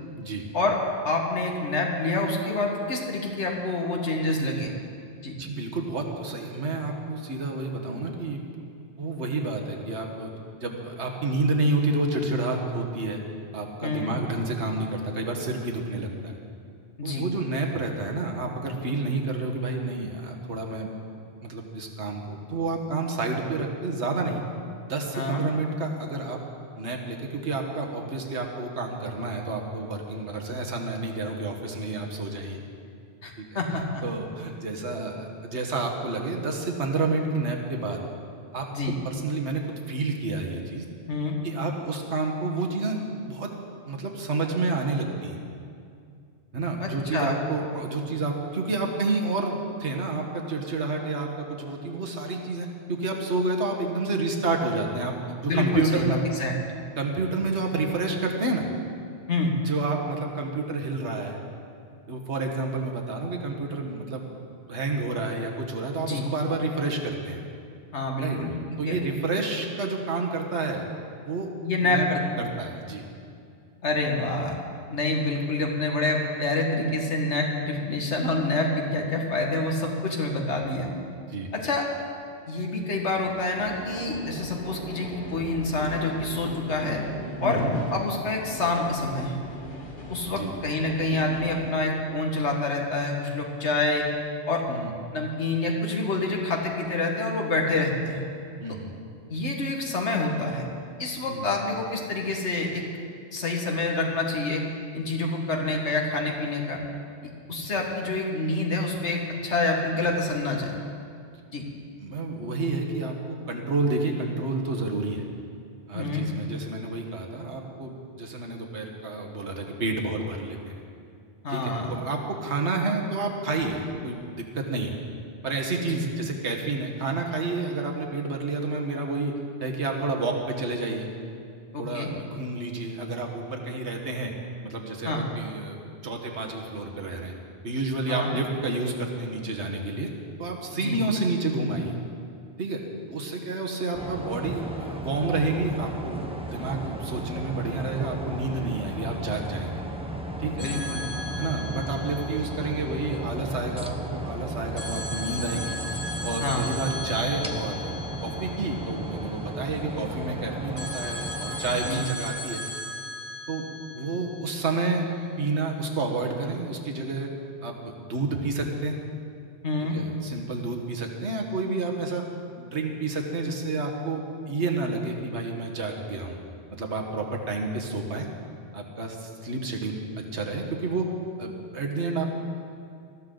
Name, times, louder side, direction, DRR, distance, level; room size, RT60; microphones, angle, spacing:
voice 1, 1.0-4.7 5.2-5.3 13.8-14.1 17.0-17.3 25.1-25.4 33.2-34.0 38.7-38.9 41.1-41.4 46.8-47.4 55.5-56.5 59.3-59.5 66.0-66.3 67.9-68.5 68.9-69.0 71.6-72.5 73.8-74.6 74.9-80.9 81.5-81.9 82.5-87.0 87.4-87.6 87.9-89.4 90.1-94.1 94.5-94.6 95.1-98.2 99.3-100.6 101.0-102.8 103.3-104.6 104.9-106.8 107.5-110.8 111.5-111.6 115.9-116.2 121.4-121.9 125.8-126.0 131.7-132.1 135.0-135.3 138.1-138.3 140.7-141.0 150.5-151.1 156.4-156.7 161.9-162.1 169.6-170.0, left 2 dB, 75° left, 0 dB, 2.0 m, -27 dB
voice 2, 5.4-8.4 9.0-10.3 10.6-13.2 13.5-16.3 17.0-20.9 21.2-24.4 24.9-26.4 26.8-32.6 34.0-38.0 38.5-39.6 39.9-40.8 41.4-43.5 43.9-45.4 46.5-55.1 55.4-56.2 57.0-58.7 59.6-61.4 62.1-67.4 68.2-68.4 68.8-70.8 71.3-71.5 71.8-72.1 72.4-73.1 81.3-81.5 87.4-87.7 90.3-90.5 94.7-94.9 98.6-98.9 101.3-101.5 107.6-107.7 112.0-115.3 115.9-120.8 121.5-125.0 125.4-129.3 129.6-131.1 131.8-134.3 134.6-135.8 136.0-137.3 137.6-140.1 140.4-142.0 142.6-149.8 150.4-150.7 151.4-155.8 156.2-157.9 158.2-162.6 163.5-163.7 163.9-165.1 165.4-167.3 167.6-169.0 169.8-172.2 172.6-176.4 176.7-178.3 178.7-180.0 180.3-181.1 181.4-182.3, right 3 dB, 75° right, 1 dB, 1.7 m, -29 dB
sound 1, 83.6-91.7, equal, 45° left, 1.9 m, -38 dB
sound 2, 143.9-162.0, right 1 dB, 5° right, 0.8 m, -35 dB
sound 3, 150.6-153.5 154.8-159.7 160.8-164.9, left 1 dB, 20° left, 2.0 m, -38 dB
20.0 x 14.0 x 3.9 m, 2.4 s
omnidirectional pair, 1.2 m